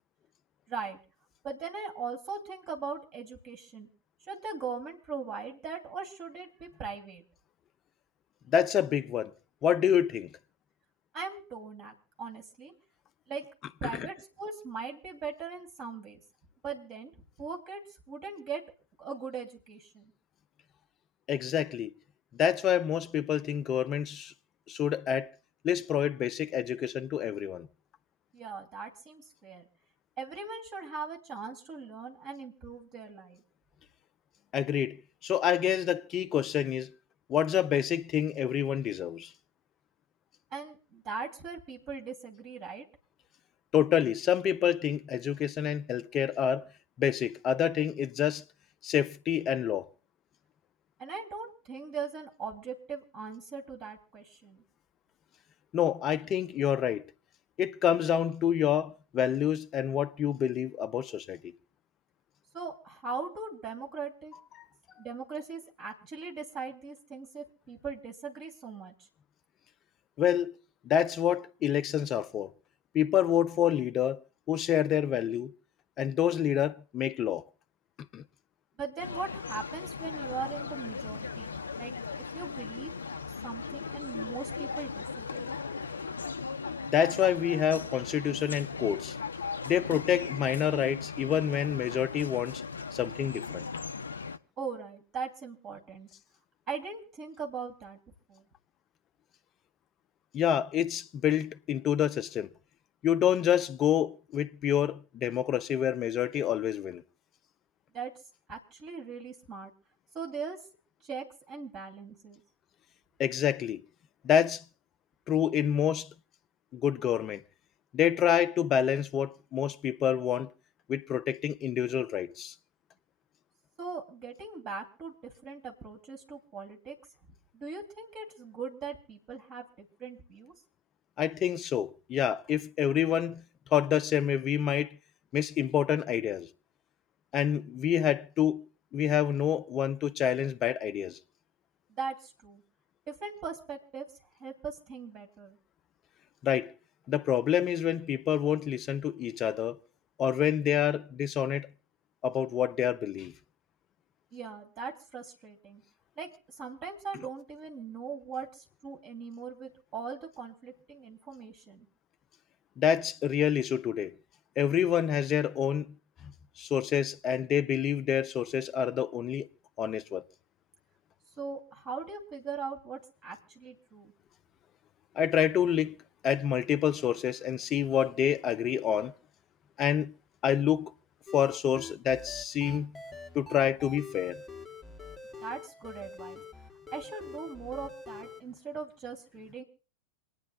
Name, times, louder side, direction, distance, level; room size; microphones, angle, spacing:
voice 1, 0.7-1.0 1.4-3.9 4.3-7.2 11.1-12.8 13.3-13.5 13.8-16.2 16.6-18.7 19.0-20.1 28.3-29.6 30.2-33.4 40.5-42.9 51.0-54.6 62.5-64.3 65.0-68.9 78.8-81.5 81.8-81.9 82.3-82.9 83.4-85.5 94.6-96.1 96.7-98.0 98.3-98.5 107.9-108.1 108.5-109.7 110.1-110.6 111.0-112.4 123.8-127.0 127.5-130.6 141.9-142.6 143.1-144.1 144.4-145.6 154.3-155.8 156.2-161.9 171.4-174.1 185.4-186.4 186.9-189.6, right 5 dB, 35° right, 3.0 m, -40 dB
voice 2, 8.5-9.3 9.6-10.3 13.9-14.1 21.3-21.9 22.4-24.3 24.7-25.3 25.6-27.7 34.5-35.0 35.2-36.9 37.3-39.3 43.7-46.7 47.0-48.4 48.8-49.9 55.7-57.0 57.6-61.5 64.6-64.7 70.2-70.6 70.9-72.5 72.9-74.2 74.5-75.5 76.0-77.4 78.1-78.2 86.9-89.2 89.6-92.6 92.9-93.7 100.3-102.5 103.0-107.0 113.2-113.8 114.2-114.6 115.3-116.1 116.7-117.4 117.9-120.5 120.9-122.5 131.2-133.4 133.7-134.9 135.3-136.5 137.3-138.6 138.9-141.2 146.4-146.7 147.1-149.8 150.2-151.7 152.2-153.3 162.8-164.1 164.6-165.9 166.6-169.5 169.8-170.2 175.2-175.9 176.2-179.1 179.8-180.1 180.4-180.9 181.3-182.9 183.3-184.4, left 9 dB, 30° left, 0.6 m, -28 dB
sound 1, 79.0-94.4, left 5 dB, 75° left, 0.5 m, -38 dB
sound 2, 181.3-188.4, left 4 dB, 10° left, 1.1 m, -45 dB
28.0 x 9.8 x 2.4 m
figure-of-eight pair, 90°, 0 cm